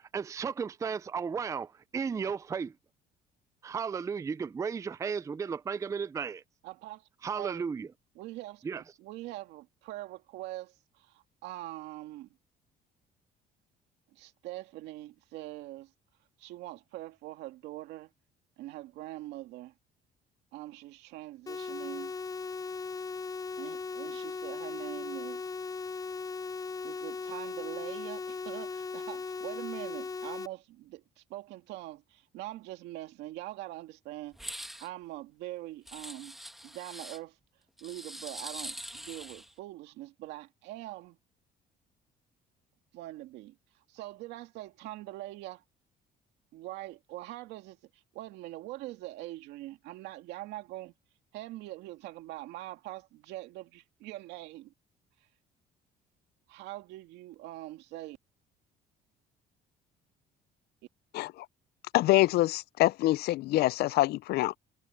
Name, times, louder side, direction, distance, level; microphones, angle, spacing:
voice 1, 0.1-2.7 3.6-6.4 7.2-7.9 8.6-8.8, right 6 dB, 20° right, 0.4 m, -34 dB
voice 2, 6.6-7.6 8.2-12.3 14.1-15.9 16.4-18.1 18.6-19.7 20.5-22.1 23.6-25.4 26.8-36.4 36.6-37.4 37.8-41.2 42.9-43.5 43.9-45.6 46.5-47.8 48.1-50.9 51.3-54.7 56.5-58.2, right 16 dB, 90° right, 2.4 m, -43 dB
sound 1, 21.5-30.5, left 4 dB, 20° left, 0.6 m, -38 dB
sound 2, 34.3-34.9 35.9-37.2 37.8-39.5, equal, ahead, 1.8 m, -43 dB
voice 3, 61.1-61.5 61.9-64.6, left 17 dB, 70° left, 0.4 m, -25 dB
cardioid pair, 110°, 17 cm